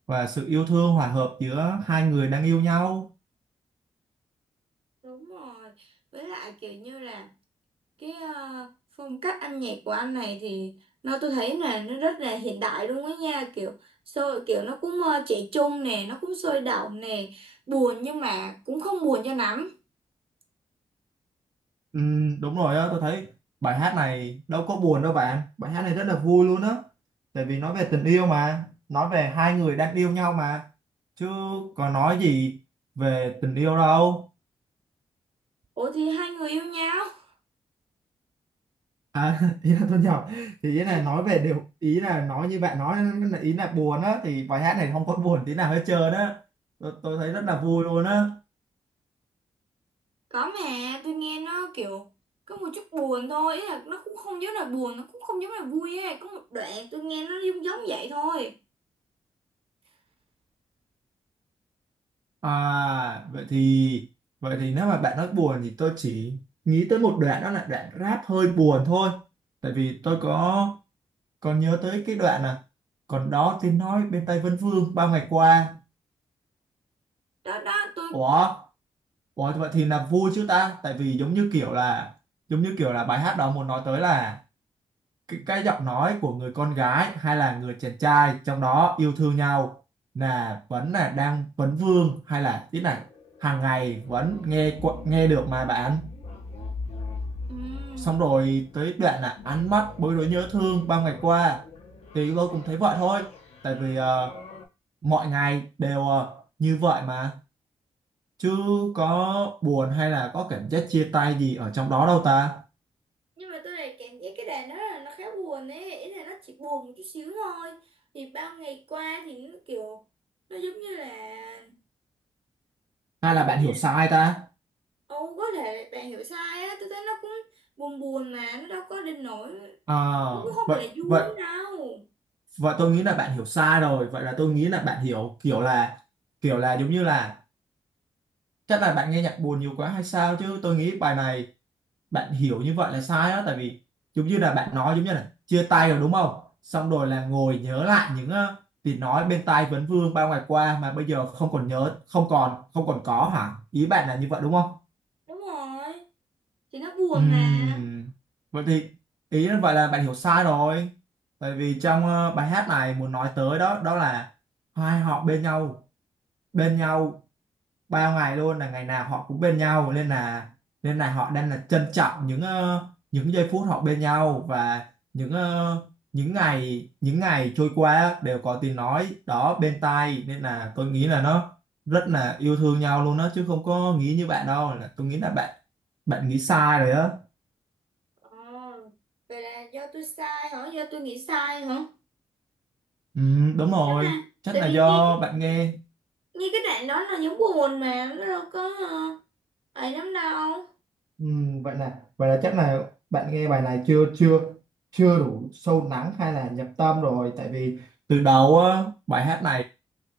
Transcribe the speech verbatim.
và sự yêu thương hòa hợp giữa hai người đang yêu nhau. Đúng rồi, với lại kiểu như là cái ờ, phong cách âm nhạc của anh này thì nó tôi thấy là nó rất là hiện đại luôn á nha, kiểu sôi kiểu nó cũng ờ, trẻ trung nè, nó cũng sôi động nè, buồn nhưng mà cũng không buồn cho lắm. Ừm, đúng rồi á, tôi thấy bài hát này đâu có buồn đâu bạn, bài hát này rất là vui luôn á, tại vì nói về tình yêu mà, nói về hai người đang yêu nhau mà, chứ có nói gì về tình yêu đâu. Ủa thì hai người yêu nhau. À, ý là tôi nhầm, thì ý là nói về điều, ý là nói như bạn nói là ý là buồn á, thì bài hát này không có buồn tí nào hết trơn á, tôi, tôi thấy rất là vui luôn á. Có mà tôi nghe nó kiểu có một chút buồn thôi, ý là nó cũng không giống là buồn, nó cũng không giống là vui ấy, có một đoạn tôi nghe nó giống giống vậy thôi. À, vậy thì vậy thì nếu mà bạn nói buồn thì tôi chỉ nghĩ tới một đoạn, đó là đoạn rap hơi buồn thôi, tại vì tôi có còn nhớ tới cái đoạn là còn đó tiếng nói bên tai Vân Phương bao ngày qua. Đó đó tôi. Ủa, ủa vậy thì là vui chứ ta, tại vì giống như kiểu là giống như kiểu là bài hát đó muốn nói tới là cái, cái giọng nói của người con gái hay là người chàng trai trong đó yêu thương nhau là vẫn là đang vấn vương, hay là tí này hàng ngày vẫn nghe qua- nghe được mà bạn. Xong ừm, rồi tới đoạn là ánh mắt bối rối nhớ thương bao ngày qua, thì tôi cũng thấy vậy thôi, tại vì ờ, mọi ngày đều ờ, như vậy mà, chứ có buồn hay là có cảm giác chia tay gì ở trong đó đâu ta. nhưng mà tôi lại cảm giác cái đoạn đó là nó khá buồn ấy, ý là nó chỉ buồn một chút xíu thôi. Thì bao ngày qua thì nó kiểu nó giống như là Hay là nó bạn hiểu sai ta? Ồ, có thể bạn hiểu sai á, tôi thấy nó cũng buồn buồn mà nó đâu có đến nỗi, nó cũng Ờ, không vậy phải là vui vậy lắm đâu. vậy tôi nghĩ là bạn hiểu sai rồi, vậy là tôi nghĩ là bạn hiểu kiểu là kiểu là giống như là chắc là bạn nghe nhạc buồn nhiều quá hay sao, chứ tôi nghĩ bài này bạn hiểu như vậy là sai á, tại vì giống như là bạn nói giống như là chia tay rồi đúng không, xong rồi là ngồi nhớ lại những ờ, tiếng nói bên tai vấn vương bao ngày qua mà bây giờ không còn nhớ, không còn không còn có hả, ý bạn là như vậy đúng không? Đúng rồi, thì nó buồn mà. Ừm, vậy thì ý là vậy là bạn hiểu sai rồi, tại vì trong ờ, bài hát này muốn nói tới đó đó là hai họ bên nhau, bên nhau bao ngày luôn, là ngày nào họ cũng bên nhau, nên là nên là họ đang là trân trọng những ờ, những giây phút họ bên nhau, và những ờ, những ngày những ngày trôi qua đều có tiếng nói đó bên tai, nên là tôi nghĩ là nó rất là yêu thương nhau luôn đó, chứ không có nghĩ như bạn đâu, là tôi nghĩ là bạn bạn nghĩ sai rồi đó. Ờ, vậy là do tôi sai hả? Do tôi nghĩ sai hả? Ừ, đúng Chắc rồi, là chắc tại là vì do nghe bạn nghe. nghe cái đoạn đó là giống buồn mà nó đâu có ờ, ấy lắm đâu. Ừ, vậy là vậy là chắc là bạn nghe bài này chưa chưa chưa đủ sâu lắng hay là nhập tâm rồi, tại vì từ đầu á, bài hát này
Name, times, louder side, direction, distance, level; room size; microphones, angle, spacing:
voice 1, 0.1-3.1 21.9-23.3 23.6-26.9 27.3-30.7 31.2-32.6 33.0-34.3 39.1-46.4 46.8-48.4 62.4-64.1 64.4-66.4 66.7-69.2 69.6-70.8 71.4-72.6 73.1-75.8 78.1-78.7 79.4-82.1 82.5-84.4 85.3-89.8 90.2-93.1 93.4-96.1 98.0-101.7 102.1-103.3 103.6-104.4 105.0-107.4 108.4-112.6 123.2-124.5 129.9-131.3 132.6-136.0 136.4-137.4 138.7-141.5 142.1-143.8 144.2-148.6 148.8-154.8 157.1-158.1 158.5-158.9 159.3-160.9 161.4-164.3 164.8-165.8 166.5-167.2 167.9-170.5 170.8-174.9 175.1-181.5 181.9-185.5 186.1-187.2 193.1-194.1 194.5-195.8 201.2-204.6 204.9-209.6, right 5 dB, 35° right, 0.3 m, -23 dB
voice 2, 5.0-5.9 6.1-7.3 8.0-8.7 9.0-10.7 11.0-19.7 35.8-37.2 40.9-41.1 50.3-52.1 52.5-58.5 77.4-78.2 97.5-98.1 113.4-117.8 118.1-120.0 120.5-121.7 123.3-123.8 125.1-127.5 127.8-129.8 130.3-132.0 155.3-156.0 156.7-157.8 188.3-188.9 189.3-191.9 193.9-194.2 194.5-195.0 196.3-199.2 199.7-200.7, right 4 dB, 55° right, 0.8 m, -31 dB
sound 1, 93.0-104.7, left 4 dB, 80° left, 0.7 m, -40 dB
2.8 x 2.5 x 3.5 m
cardioid pair, 55°, 11 cm